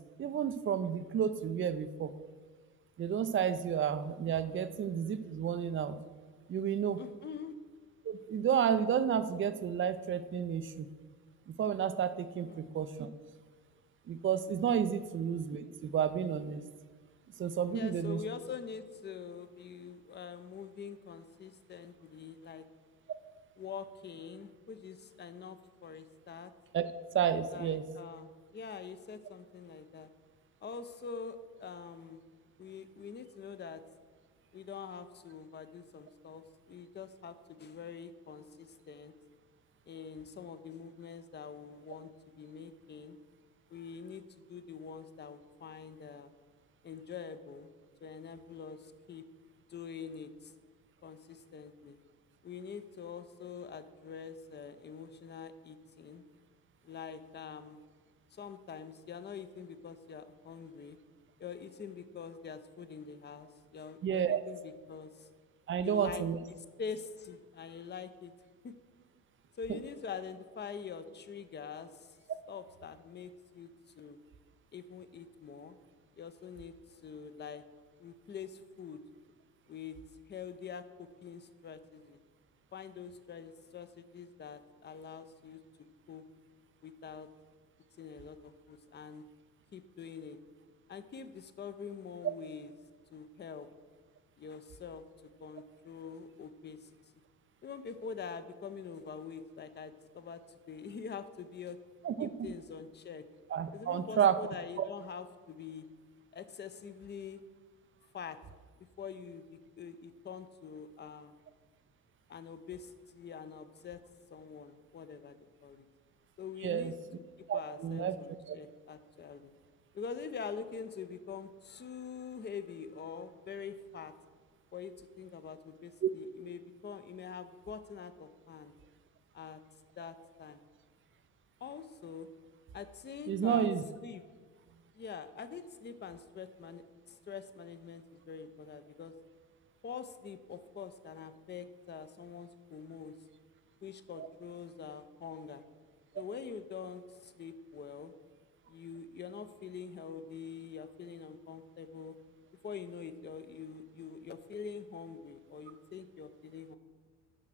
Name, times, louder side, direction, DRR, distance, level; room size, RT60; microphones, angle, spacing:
voice 1, 0.2-2.1 3.0-5.9 6.5-7.0 8.0-10.9 11.5-13.1 14.1-16.6 17.4-18.2 26.7-27.8 64.0-64.4 65.7-66.4 69.7-69.8 102.0-102.3 103.5-104.9 116.6-116.9 117.5-118.2 118.5-118.6 126.0-126.1 133.3-133.8 144.2-144.3, right 8 dB, 25° right, 12 dB, 0.5 m, -31 dB
voice 2, 7.0-7.5 12.4-12.7 15.0-15.1 17.7-22.6 23.6-26.5 27.5-30.1 30.6-32.2 32.6-33.8 34.5-39.1 39.9-42.1 42.4-43.2 43.7-44.2 44.5-46.3 46.8-47.7 48.0-49.3 49.7-50.5 51.0-52.0 52.4-56.2 56.8-57.8 58.3-61.0 61.4-65.3 65.8-66.2 66.6-68.3 68.6-68.7 69.6-72.2 72.5-73.7 74.0-74.2 74.7-75.8 76.2-77.6 78.0-79.0 79.7-80.0 80.3-82.2 82.7-85.6 86.1-86.2 86.8-87.3 88.0-89.3 89.7-90.4 90.9-92.7 93.1-93.7 94.4-95.0 95.4-96.9 97.6-100.4 100.7-101.8 102.2-103.3 103.7-105.9 106.3-107.4 108.1-108.4 109.0-111.3 112.3-114.0 114.3-115.8 116.4-116.9 117.5-119.5 119.9-124.1 124.7-128.7 129.3-129.6 130.0-130.6 131.6-132.3 132.7-133.7 134.0-134.2 134.9-139.1 139.8-143.2 143.8-145.6 146.1-148.1 148.7-152.1 152.6-156.8, left 6 dB, 25° left, 12 dB, 0.7 m, -45 dB
7.5 x 5.8 x 6.3 m, 1.5 s
hypercardioid pair, 65°, 47 cm